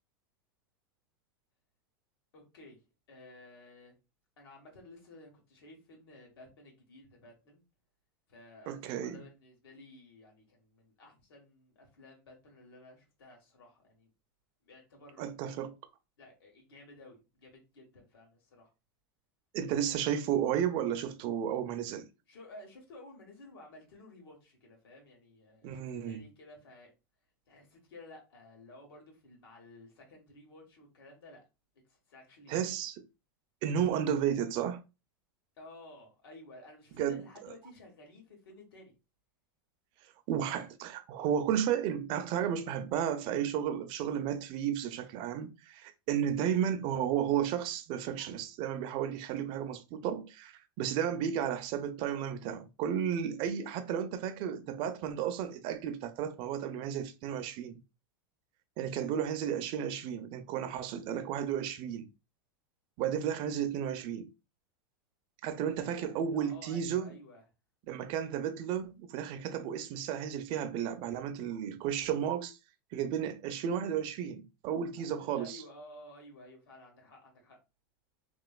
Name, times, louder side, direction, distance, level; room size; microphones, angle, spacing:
voice 1, 2.3-2.8 3.1-3.9 4.4-7.6 8.3-14.1 14.6-15.5 16.2-18.7 22.3-26.9 27.5-31.4 31.9-32.6 35.6-38.9 58.8-59.0 65.8-67.4 75.1-77.6, left 2 dB, 85° left, 1.5 m, -54 dB
voice 2, 8.7-9.2 15.2-15.7 19.5-22.1 25.6-26.2 32.5-33.0 33.6-34.8 37.0-37.2 40.3-57.8 58.8-62.1 63.0-64.3 65.4-67.2 67.9-72.6 72.9-75.6, right 9 dB, 45° right, 0.4 m, -33 dB
3.0 x 2.9 x 2.4 m
supercardioid pair, 130°, 12 cm